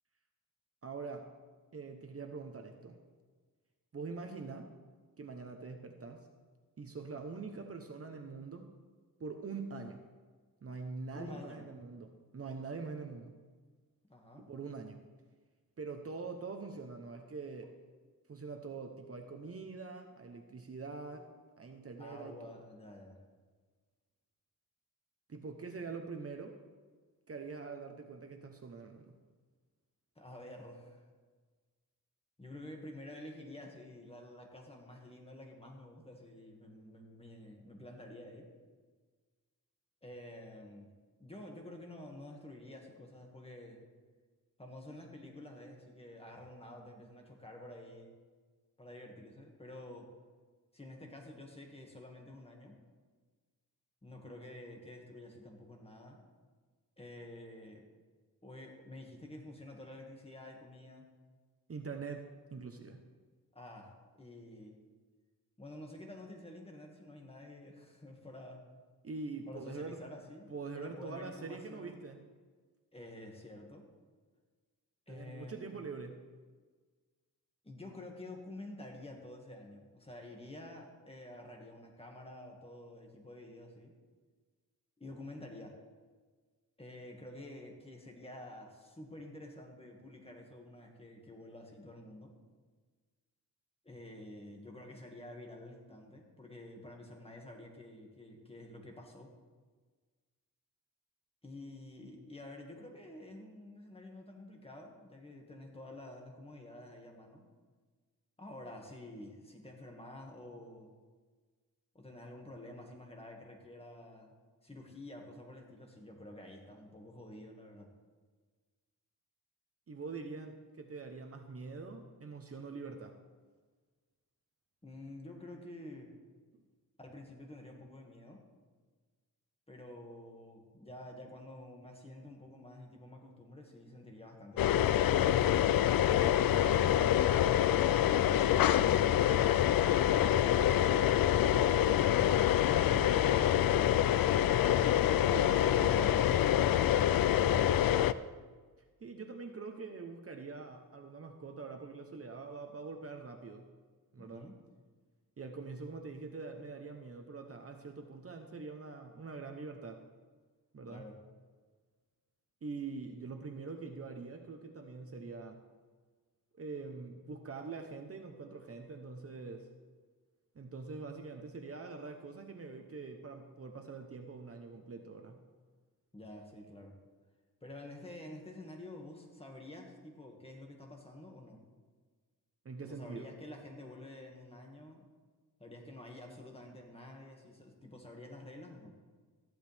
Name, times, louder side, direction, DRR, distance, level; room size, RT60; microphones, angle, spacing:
voice 1, 0.8-1.3 1.7-3.0 3.9-4.7 5.2-6.3 6.8-8.7 9.2-10.0 10.6-13.4 14.4-15.0 15.8-17.7 18.3-21.3 21.6-22.6 25.3-26.6 27.3-29.2 61.7-62.2 62.5-63.0 69.0-70.0 70.5-72.2 75.1-76.2 119.9-123.1 145.3-146.2 149.0-153.6 154.1-154.5 155.4-160.0 160.7-161.1 162.6-165.6 166.6-169.7 170.5-175.4 182.6-183.3, right 4 dB, 40° right, 4 dB, 1.0 m, -44 dB
voice 2, 11.1-11.6 14.1-14.5 22.0-23.2 30.2-31.0 32.4-38.5 40.0-40.9 41.2-43.8 44.6-48.1 48.8-50.1 50.7-52.8 54.0-56.2 57.0-57.9 58.4-61.1 63.5-64.8 65.6-68.7 69.5-72.1 72.9-73.9 75.1-75.8 77.6-83.9 85.0-85.8 86.8-92.3 93.8-99.3 101.4-107.4 108.4-110.9 111.9-114.3 114.6-117.9 124.8-126.1 127.0-128.4 129.7-135.1 142.8-144.9 145.2-146.6 154.2-154.5 160.9-161.2 176.1-176.9 177.6-181.7 182.8-185.0 185.6-189.0, left 1 dB, 15° left, 1 dB, 2.0 m, -50 dB
sound 1, 134.6-148.1, left 11 dB, 70° left, 0.5 m, -26 dB
14.5 x 11.0 x 3.5 m, 1.4 s
wide cardioid pair, 110°, 36 cm